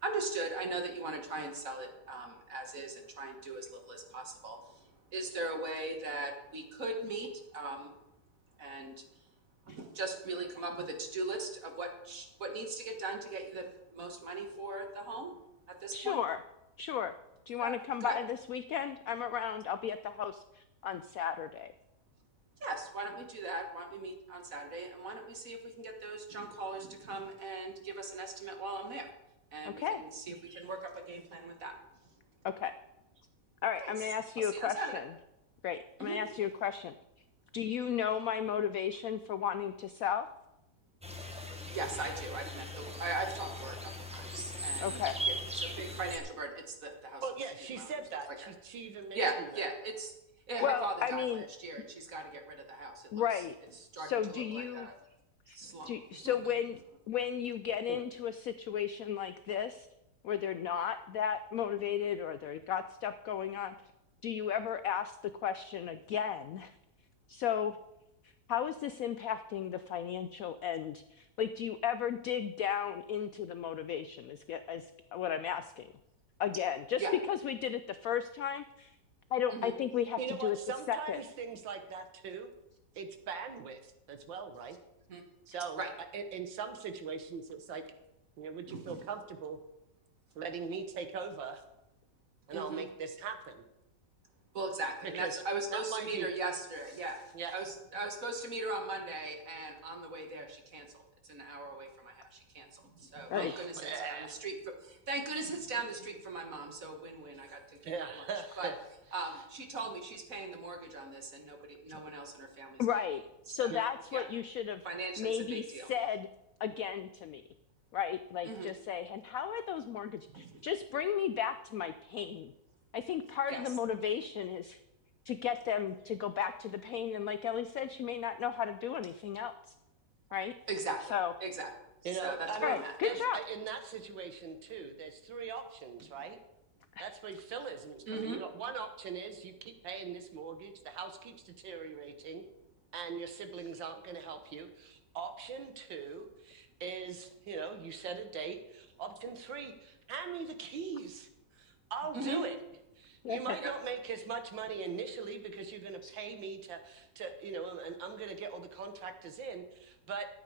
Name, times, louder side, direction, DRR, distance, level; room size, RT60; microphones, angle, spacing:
voice 1, 0.0-8.0 8.6-9.1 9.7-15.3 15.8-16.2 17.6-17.8 18.0-18.2 22.6-29.1 29.5-31.7 33.8-33.9 34.4-35.0 36.0-36.2 41.7-45.3 45.6-47.2 47.7-47.9 48.4-48.5 49.1-50.1 50.5-53.4 53.9-54.9 55.5-56.5 77.0-77.1 79.5-79.7 85.1-85.2 85.8-85.9 88.7-89.0 92.5-92.8 94.5-97.2 97.5-101.0 101.3-104.6 104.8-108.3 108.6-108.7 109.1-112.9 113.5-113.9 114.1-114.2 114.8-115.9 118.5-118.7 120.3-120.6 123.5-123.6 130.7-131.7 132.2-133.2 138.1-138.4 152.1-152.4 153.6-153.7, right 3 dB, 50° right, 4 dB, 1.7 m, -39 dB
voice 2, 15.9-16.4 16.8-17.1 17.5-21.7 29.6-30.0 32.4-32.7 33.6-35.0 35.6-36.9 37.5-40.3 44.8-45.1 50.6-51.4 53.1-53.5 54.0-54.9 55.5-55.6 55.8-56.8 57.1-59.9 60.2-63.7 64.2-65.2 65.4-66.7 67.3-67.8 68.5-75.9 76.4-77.0 77.3-78.9 79.3-80.6 80.9-81.2 103.3-103.5 112.8-113.2 113.5-114.8 115.2-116.3 116.6-117.4 117.9-122.5 122.9-124.8 125.3-129.7 130.3-130.5 131.1-131.3 132.6-133.4 137.0-137.1 153.2-153.6 156.0-156.1, left 9 dB, 80° left, 12 dB, 0.7 m, -34 dB
Birds singing at stream, 41.0-46.2, equal, 5° right, 0.6 m, -39 dB
voice 3, 47.2-49.6 57.9-58.0 80.2-82.5 83.0-84.8 85.5-85.8 86.1-87.8 88.4-89.6 90.4-91.6 92.5-93.6 95.0-95.3 95.7-96.3 97.3-97.5 103.3-104.4 107.4-108.8 109.2-109.3 113.7-113.8 132.0-132.8 133.0-136.4 137.0-142.4 142.9-151.3 151.5-152.6 153.0-160.2, right 5 dB, 85° right, 8 dB, 1.9 m, -41 dB
13.0 x 8.5 x 4.8 m, 0.89 s
omnidirectional pair, 2.0 m